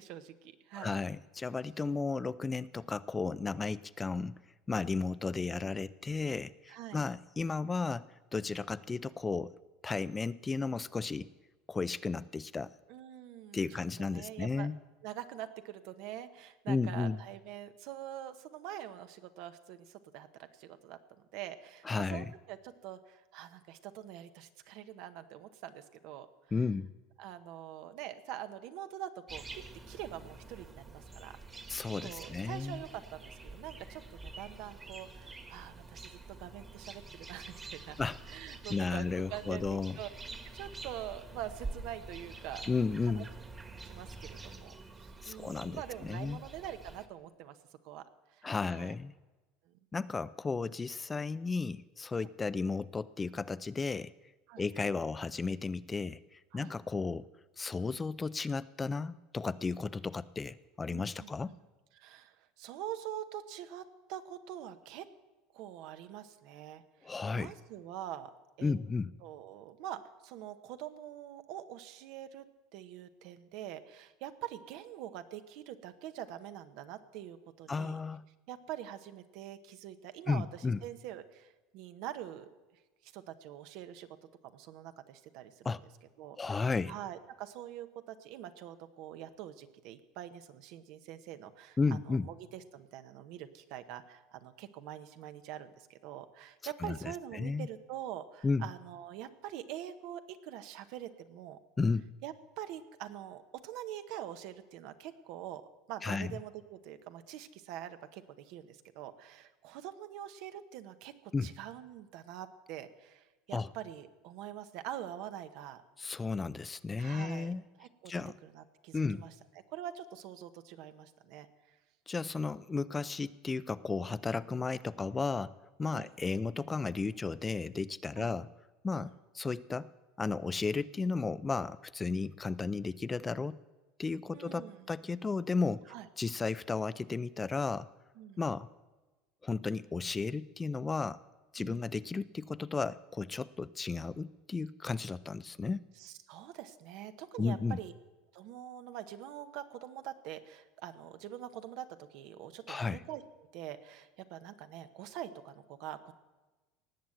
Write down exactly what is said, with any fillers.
正直。はい。はい。じゃあ割ともうろくねんとかこう長い期間、まあリモートでやられて、はい。まあ今はどちらかっていうとこう対面っていうのも少し恋しくなってきたっうーん、ていうちょっ感じなんですとね、やっぱね。長くなってくるとね、なんかうんうん。対面そのその前の仕事は普通に外で働く仕事だったので、ま、その時はい。はちょっと、あ、なんか人とのやり取り疲れるななんて思ってたんですけど、うん。あの、ね、さあのリモートだとこうピッて切ればもうひとりになりますから、そうですこう最初は良ね。かったんですけど、なんかちょっとね、だんだんこう、ああ、私ずっと画面と喋ってるなみたいなあ、のとかこうなる考えていくほど。と、ちょっと、まあ、切ないというか、うんうん。話しますけれども、うそうなんん、ま、でですもないもね。のねだりかなと思ってます、そこは。はい。はい。うん。なんかこう実際にそういはい。ったリモートっていう形ではい。英会話を始めてみて、なんかはい。こう想像と違ったなとかっていうこととかってありましたか？うん。想像と違ったことは結構ありますね。はい。まずは、うんうえっん。と、ま、その子供を教えるっていう点で、やっぱり言語ができるだけじゃダメなんだなっていうことに、ああ、やっぱり初めて気づいた。う今私んうん。先生になる人たちを教える仕事とかもその中でしてたりするんあ、ですけど、はい。はい、なんかそういう子たち、今ちょうどこう雇う時期でいっぱいね、その新人先生のうんあの模うん。擬テストみたいなのを見る機会があの結構毎日毎日あるんですけど、やっぱりそういうそうなんですのも見てね。ると、うん。あのやっぱり英語をいくら喋れても、うん。やっぱりあの大人に英会話を教えるっていうのは結構、ま、はい。誰でもできるというか、ま、知識さえあれば結構できるんですけど、子供に教えるっていうのは結構違うん。うんだなってやっあ、ぱり思いますね。合う合わないが、そうなんですはい、ね。結構出てじゃあくるなって気づきまうん。したね。これはちょっと想像と違いましたね。じゃあ、その昔っていうか、こう働く前とかは、まあ、英語とかが流暢でできたはい。ら、まあ、うん。そういった、あの、教えるっていうのも、まあ、普通に簡単にできるだろうっていうことだっうん。たけど、でもはい。実際蓋を開けてみたら、うん。まあ、ほんとに教えるっていうのは、自分ができるっていうこととは、こうちょっと違うっていう感じだったんですね。そうですね。特にうんうん。やっぱり子供の場合、自分が子供だって、あの、自分が子供だった時をちょっと思いはい。返してみて、やっぱなんかね、ごさいとかの子が、こ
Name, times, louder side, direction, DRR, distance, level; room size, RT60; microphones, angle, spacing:
voice 1, 0.0-1.0 6.7-7.0 12.9-14.7 15.0-21.0 21.3-26.5 27.2-31.4 32.0-38.0 38.3-40.1 40.4-42.6 43.0-43.2 43.8-47.6 47.8-49.0 49.7-49.8 52.2-52.3 54.5-54.6 56.5-56.7 60.9-61.6 61.9-65.1 65.5-68.3 68.6-68.7 69.2-72.4 72.7-78.0 78.5-82.5 83.0-84.1 84.4-85.8 86.2-101.6 102.2-115.8 117.0-117.5 117.8-119.3 119.7-121.8 125.9-126.1 128.2-128.3 128.9-129.1 134.3-134.9 135.9-136.1 138.2-138.4 141.6-141.8 146.0-147.9 148.3-156.1, right 11 dB, 65° right, 10 dB, 1.0 m, -45 dB
voice 2, 0.7-4.3 4.7-9.5 9.8-11.3 11.7-12.7 13.5-14.8 16.7-17.2 21.8-22.3 26.5-26.9 31.7-32.8 38.0-38.2 38.7-40.0 42.7-43.3 45.2-46.4 48.4-49.1 49.9-54.1 54.6-57.3 57.6-61.5 67.0-67.5 68.6-69.1 77.7-78.2 80.3-80.8 85.6-85.8 86.4-86.9 91.8-92.3 96.8-97.7 98.4-98.7 101.8-102.1 106.0-106.3 111.3-111.5 113.5-113.7 116.0-117.6 118.1-118.3 118.9-119.2 122.1-125.5 125.8-128.5 128.8-129.9 130.2-133.6 134.0-135.8 136.2-137.9 138.4-138.7 139.4-141.2 141.5-145.8 147.4-147.8 152.7-153.0, left 4 dB, 20° left, 16 dB, 0.4 m, -34 dB
sound 1, 29.3-47.1, right 3 dB, 20° right, 1.5 m, -47 dB
18.5 x 7.2 x 7.8 m, 1.2 s
supercardioid pair, 105°, 0 cm